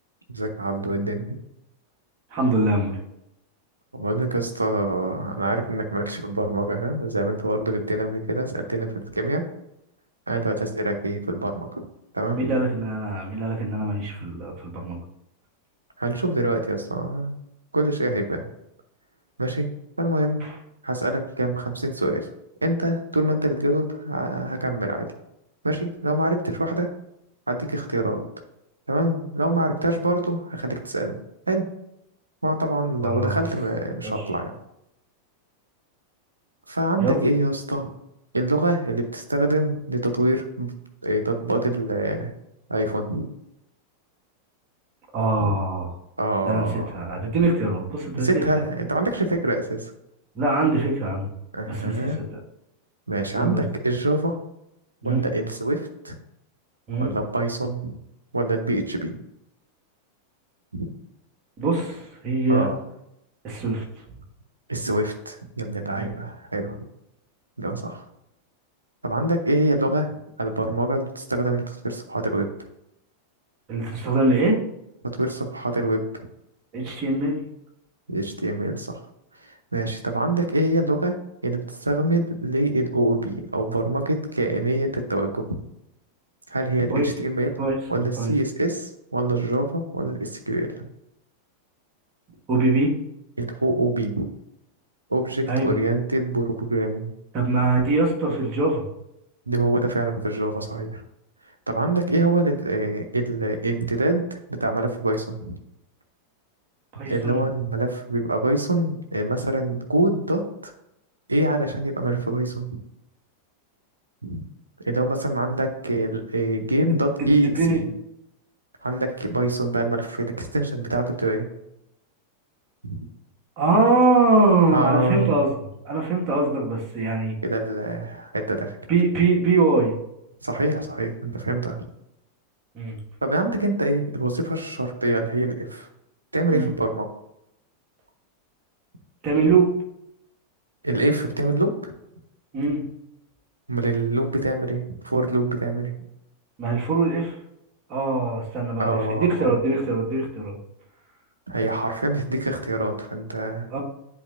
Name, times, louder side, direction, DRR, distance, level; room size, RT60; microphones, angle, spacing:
voice 1, 0.3-1.3 3.9-9.4 10.3-11.8 12.1-12.5 16.0-17.4 17.7-18.5 19.4-19.7 20.0-20.4 20.8-22.3 22.6-25.1 25.6-26.9 27.5-28.2 28.9-31.2 31.5-31.7 32.4-34.5 36.7-37.9 38.3-40.7 41.0-42.3 42.7-43.3 45.4-45.6 46.2-46.9 48.1-49.9 51.5-52.2 53.1-54.4 55.0-56.1 57.0-58.0 58.3-59.1 60.7-60.9 62.5-62.8 64.7-66.8 67.6-68.0 69.0-72.5 75.0-76.0 78.1-79.0 79.4-81.2 81.4-85.6 86.5-87.5 87.9-90.7 93.4-94.2 95.1-97.1 99.5-101.0 101.7-104.2 104.5-105.6 107.1-110.7 111.3-112.8 114.2-114.4 114.8-117.9 118.8-121.5 122.8-123.0 124.7-125.3 127.4-128.8 130.4-131.8 133.2-135.9 136.3-137.1 140.8-141.9 143.7-145.9 148.8-149.6 151.5-153.7, right 2 dB, 80° right, 5 dB, 0.8 m, -25 dB
voice 2, 2.3-3.0 12.3-15.0 20.4-20.5 33.0-33.4 34.0-34.3 37.0-37.2 45.1-45.9 46.5-48.4 50.4-51.3 51.7-52.1 53.3-53.6 55.0-55.2 56.9-57.1 61.6-62.7 63.4-63.8 66.0-66.1 73.7-74.6 76.7-77.4 86.9-87.1 87.6-88.3 92.5-92.9 95.5-95.8 97.3-98.8 106.9-107.4 116.9-117.8 123.6-125.5 125.9-127.4 128.9-130.0 132.8-133.0 136.5-136.7 139.2-139.7 142.5-142.8 146.6-147.3 147.9-150.6 153.7-153.8, right 3 dB, 35° right, -2 dB, 1.8 m, -22 dB
9.9 x 4.1 x 2.6 m, 0.82 s
figure-of-eight pair, 90°, 0 cm